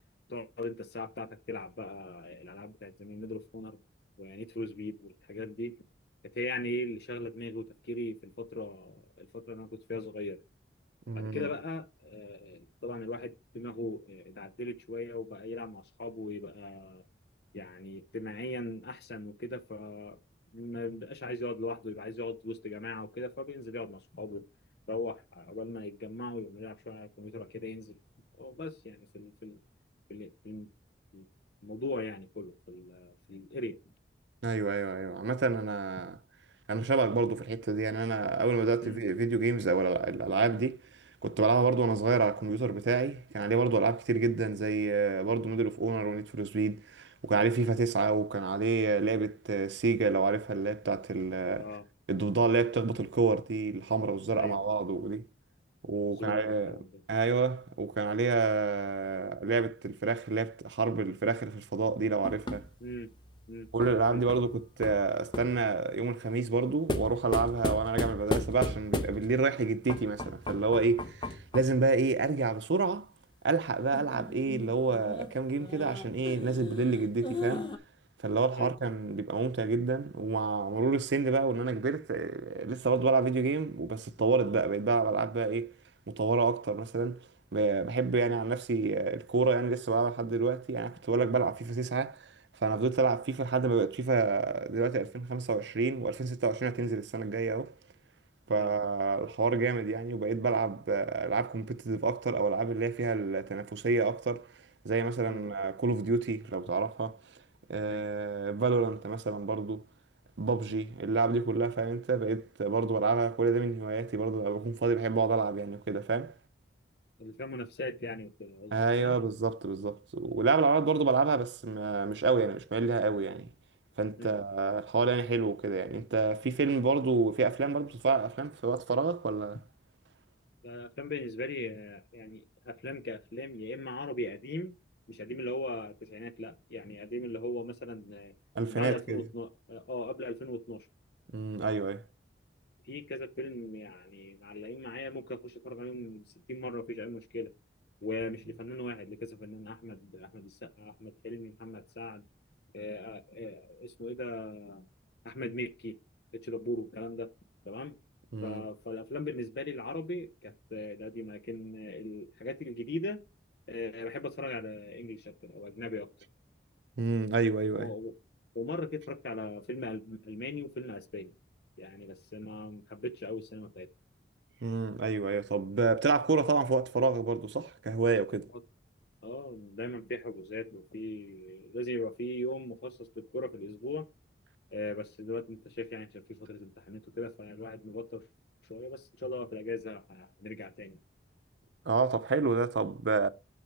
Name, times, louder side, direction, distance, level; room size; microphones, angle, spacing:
voice 1, 0.3-3.8 4.2-5.8 6.3-10.4 11.1-17.0 17.5-20.2 20.5-24.4 24.9-28.0 28.4-29.6 30.1-30.7 31.1-31.3 31.6-33.8 38.8-39.0 51.6-51.8 54.4-54.6 56.1-56.9 62.8-63.1 63.5-63.7 64.1-64.2 78.6-78.7 88.2-88.3 98.6-98.7 105.3-105.4 107.9-108.0 110.7-110.8 117.2-119.2 124.2-124.3 130.6-134.8 135.1-138.3 138.7-140.9 142.9-146.2 146.5-147.5 148.0-152.2 152.7-154.9 155.2-156.0 156.3-157.3 157.6-158.0 158.4-163.2 163.7-166.1 167.7-168.1 168.5-171.3 171.8-173.9 179.2-184.1 184.7-188.2 188.7-191.0, left 2 dB, 65° left, 0.7 m, -39 dB
voice 2, 11.1-11.5 34.4-36.2 36.7-40.8 41.2-51.7 52.1-55.2 55.9-56.8 57.1-62.6 63.7-73.1 73.4-77.7 78.2-85.7 86.1-87.2 87.5-92.2 92.6-97.7 98.5-104.5 104.8-107.2 107.7-109.8 110.4-116.3 118.7-123.5 124.0-129.6 138.6-139.2 141.3-142.0 158.3-158.6 167.0-167.9 174.6-178.5 191.9-193.3, right 4 dB, 80° right, 0.6 m, -28 dB
sound 1, 62.2-65.6 66.9-69.4 69.9-71.8 73.9-77.8, left 1 dB, 25° left, 0.7 m, -36 dB
6.4 x 6.1 x 4.5 m
head